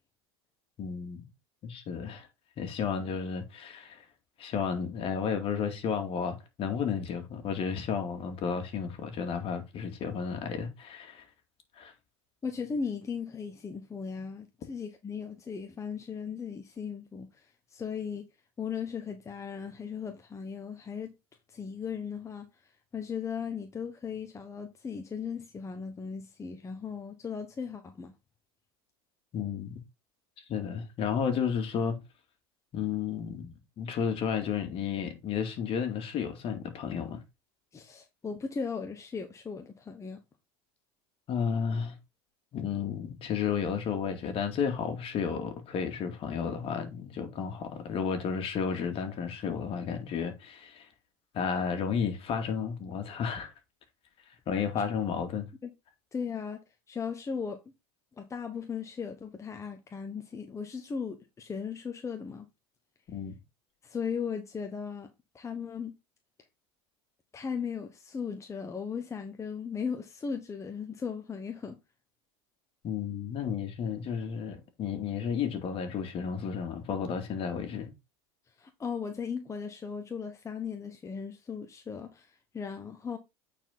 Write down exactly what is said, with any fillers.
嗯，是的，也希望就是希望，哎，我也不是说希望我能不能结婚，我只是希望我能得到幸福，就哪怕不是结婚来的。我觉得你一定可以幸福呀，自己肯定有自己的方式让自己幸福。所以，无论是和家人，还是和朋友，还是独自一个人的话，我觉得你都可以找到自己真正喜欢的东西，然后做到最好嘛。嗯，是的，然后就是说，嗯，除此之外，就是你你的室，你觉得你的室友算你的朋友吗？我不觉得我的室友是我的朋友。嗯嗯，其实有的时候我也觉得，但最好室友可以是朋友的话，就更好了。如果就是室友只是单纯室友的话，感觉啊、容易发生摩擦，容易发生矛盾。对呀，主要是我，我大部分室友都不太爱干净。我是住学生宿舍的嘛，嗯所以我觉得他们太没有素质了，我不想跟没有素质的人做朋友。嗯，那你是就是你你是一直都在住学生宿舍吗？包括到现在为止？哦，我在英国的时候住了三年的学生宿舍，然后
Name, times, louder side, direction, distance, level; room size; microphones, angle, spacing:
voice 1, 0.8-1.2 1.6-2.3 2.6-4.0 4.4-11.3 11.8-11.9 29.3-29.8 30.4-32.0 32.7-37.2 41.3-41.9 42.5-50.9 51.3-53.5 54.5-55.5 63.1-63.4 72.8-77.9, left 7 dB, 45° left, 2.4 m, -32 dB
voice 2, 12.4-18.3 18.6-21.1 21.5-28.1 37.7-40.2 55.6-55.7 56.1-57.6 58.2-62.5 63.8-66.0 67.3-71.8 78.5-83.2, left 6 dB, 20° left, 1.1 m, -37 dB
8.8 x 4.5 x 3.9 m
hypercardioid pair, 90°, 13 cm